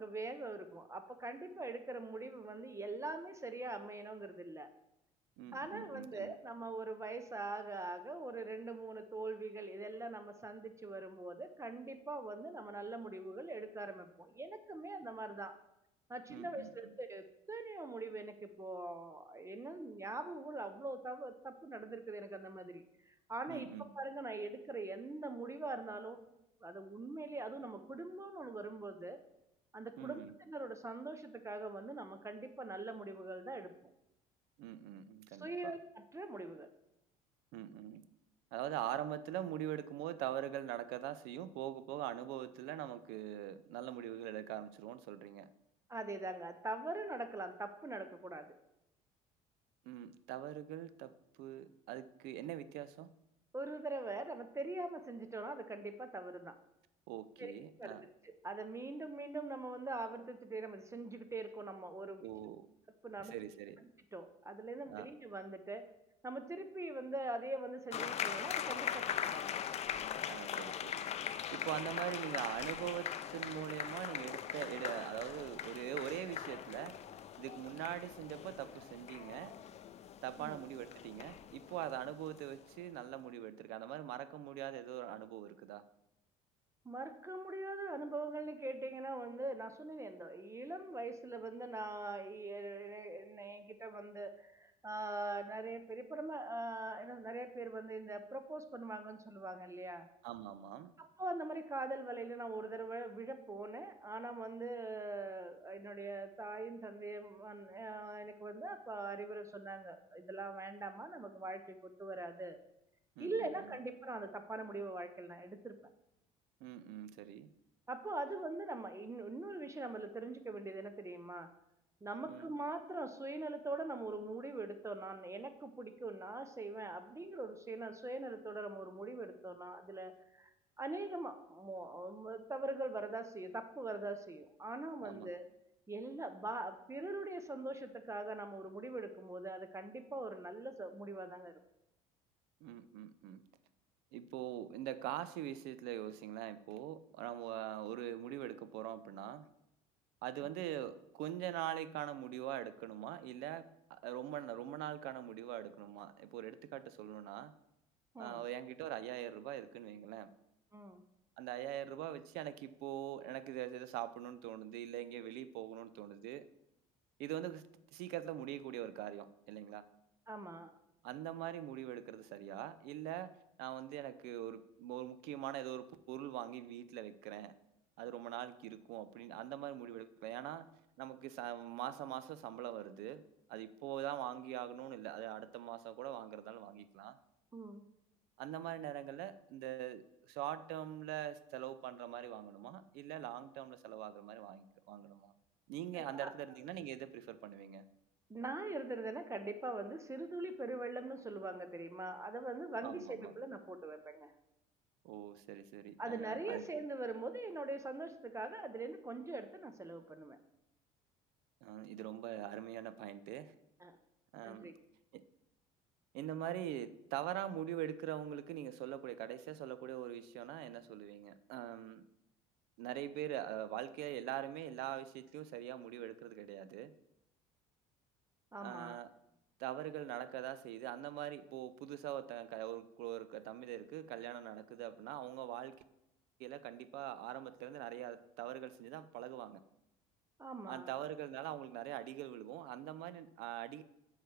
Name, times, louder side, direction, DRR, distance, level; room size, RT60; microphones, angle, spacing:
voice 1, 0.0-4.7 5.5-15.5 16.1-26.2 26.6-29.2 29.7-33.7 35.4-36.7 45.9-48.6 53.5-56.6 57.4-57.5 57.8-62.2 63.0-63.3 64.1-65.9 66.2-69.6 80.4-80.6 86.8-100.1 101.0-112.6 113.2-115.8 117.9-121.5 122.0-130.5 130.8-135.5 135.9-141.5 158.1-158.4 160.7-161.0 170.3-170.7 187.5-187.8 195.9-196.3 198.3-204.3 206.0-210.4 213.8-214.0 214.4-214.7 228.5-229.0 240.4-240.9, right 2 dB, 15° right, 9 dB, 0.7 m, -43 dB
voice 2, 5.4-6.3 16.3-16.7 23.5-23.9 30.0-30.3 34.6-35.7 37.5-38.0 38.5-45.5 49.9-51.1 51.4-53.1 57.1-58.0 62.2-62.7 63.3-63.8 64.9-65.1 70.3-77.0 77.4-79.6 80.2-85.8 100.2-100.9 113.2-113.5 116.6-117.5 122.3-122.5 135.0-135.3 142.6-143.4 144.1-149.5 150.2-157.5 158.2-160.3 161.4-166.5 167.2-169.8 171.0-173.3 173.6-177.5 178.0-180.7 181.0-183.2 183.5-187.2 188.4-195.3 195.7-197.9 202.8-203.3 205.0-206.6 211.6-213.5 214.3-214.7 215.1-215.2 216.1-222.0 222.8-226.9 228.6-229.1 229.6-235.8 236.4-239.6 240.7-243.8, right 12 dB, 70° right, 15 dB, 0.5 m, -43 dB
sound 1, 67.9-82.9, left 9 dB, 40° left, 0.4 m, -41 dB
8.0 x 3.2 x 6.3 m, 0.85 s
hypercardioid pair, 70°, 17 cm